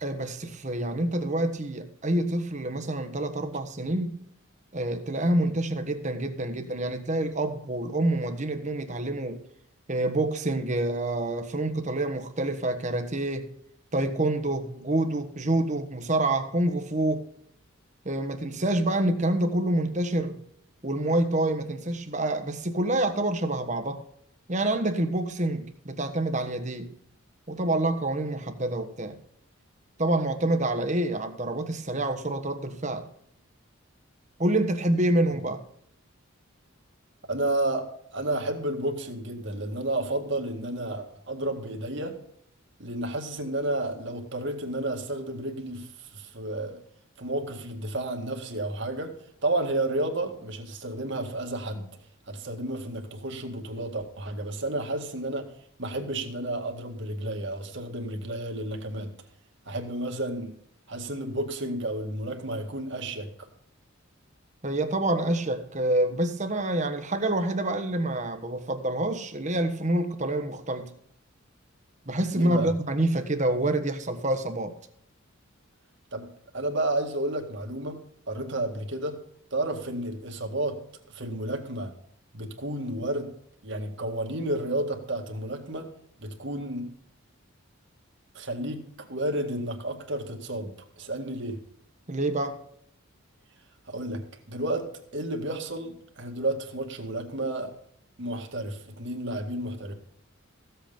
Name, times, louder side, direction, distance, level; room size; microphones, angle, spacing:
voice 1, 0.0-4.1 4.7-9.4 9.9-13.5 13.9-17.3 18.0-20.4 20.8-24.0 24.5-26.9 27.5-29.2 30.0-33.1 34.4-35.6 64.6-70.9 72.1-74.7 92.1-92.6, right 1 dB, 35° right, 1.3 m, -27 dB
voice 2, 37.3-42.2 42.8-46.8 47.2-51.9 52.3-55.5 55.8-59.1 59.7-60.5 60.9-63.3 72.3-72.7 76.1-79.2 79.5-80.8 81.1-81.9 82.3-83.3 83.6-86.9 88.3-91.6 93.9-97.7 98.2-99.9, right 1 dB, 55° right, 2.0 m, -31 dB
15.5 x 7.9 x 5.3 m
head